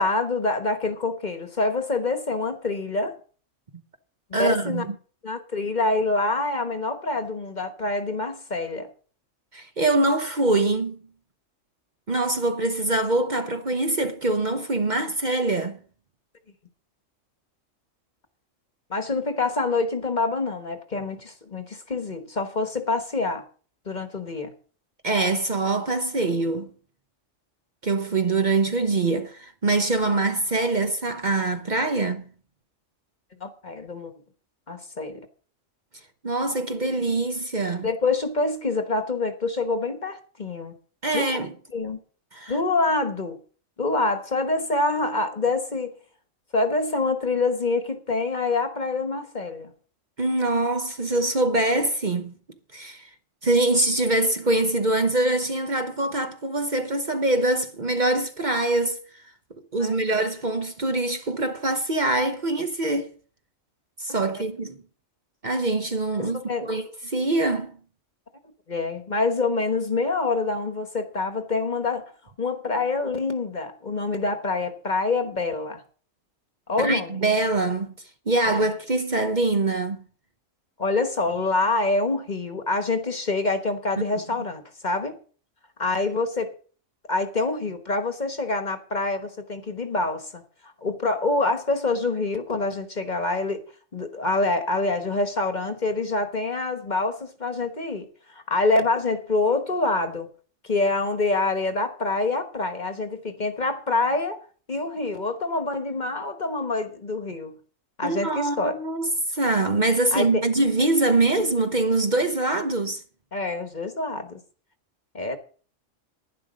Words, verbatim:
Da, daquele coqueiro. Só é você descer uma trilha, desce na, Ah, na trilha, aí lá é a menor praia do mundo, a praia de Marselha. eu não fui. Nossa, eu vou precisar voltar para conhecer, porque eu não fui. Marcélia. Mas se não ficasse a noite em Tambaba, não, né? Porque é muito, es- muito esquisito. Só fosse passear durante o dia. É, só passeio que eu fui durante o dia. Mas chama Marcélia essa- a praia? Menor praia do mundo, Marselha. Nossa, que delícia. Depois tu pesquisa para tu ver que tu chegou bem pertinho. Bem É, pertinho. Do lado. Do lado. Só é descer, a, a- desce, só é descer uma trilhazinha que tem, aí é a praia de Marselha. nossa, se eu soubesse. Se a gente tivesse se conhecido antes, eu já tinha entrado em contato com você para saber das melhores praias, os Né? melhores pontos turísticos para passear e conhecer. Só que a gente não, Mais não ou se menos, conhecia. é, mais ou menos meia hora da onde você estava, tem uma, da, uma praia linda. O nome da praia é Praia Bela. Olha o Praia nome. Bela e água É. cristalina. Olha só, lá é um rio. A gente chega, aí tem um bocado de restaurante, sabe? Aí você, aí tem um rio. Para você chegar na praia, você tem que ir de balsa. O, pró- o- as pessoas do Rio, quando a gente chega lá, ele, do- ali- aliás, o restaurante, ele já tem as balsas para a gente ir. Aí leva a gente para o outro lado, que é onde é a areia da praia e a praia. A gente fica entre a praia e o rio. Ou toma banho de mar ou toma banho do rio. A gente que escolhe. Nossa, mas Aí assim, a tem, divisa mesmo tem nos dois lados? é, os dois lados. É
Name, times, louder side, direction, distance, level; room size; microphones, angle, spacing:
voice 1, 0.0-3.1 4.3-4.8 5.2-8.9 18.9-23.4 23.9-24.5 33.4-34.1 34.7-35.3 37.8-40.7 41.1-41.3 41.7-42.0 42.5-43.4 43.8-45.9 46.5-49.7 59.8-59.9 64.4-64.5 66.2-66.7 68.7-72.0 72.4-75.8 76.7-77.2 78.5-78.7 80.8-85.1 85.8-86.5 87.1-93.6 93.9-100.3 100.6-104.4 104.7-107.6 108.0-108.7 110.1-110.4 113.3-114.4 115.1-115.4, left 3 dB, 35° left, 1.3 m, -26 dB
voice 2, 4.3-4.9 9.5-11.0 12.1-15.8 25.0-26.7 27.8-32.2 36.2-37.9 41.0-41.5 42.3-42.6 50.2-52.3 52.7-53.1 53.4-59.0 59.7-63.1 64.0-64.8 65.4-67.8 76.8-77.9 78.3-80.0 108.0-113.0, right 2 dB, 40° right, 1.0 m, -24 dB
11.5 x 10.5 x 5.1 m
omnidirectional pair, 1.3 m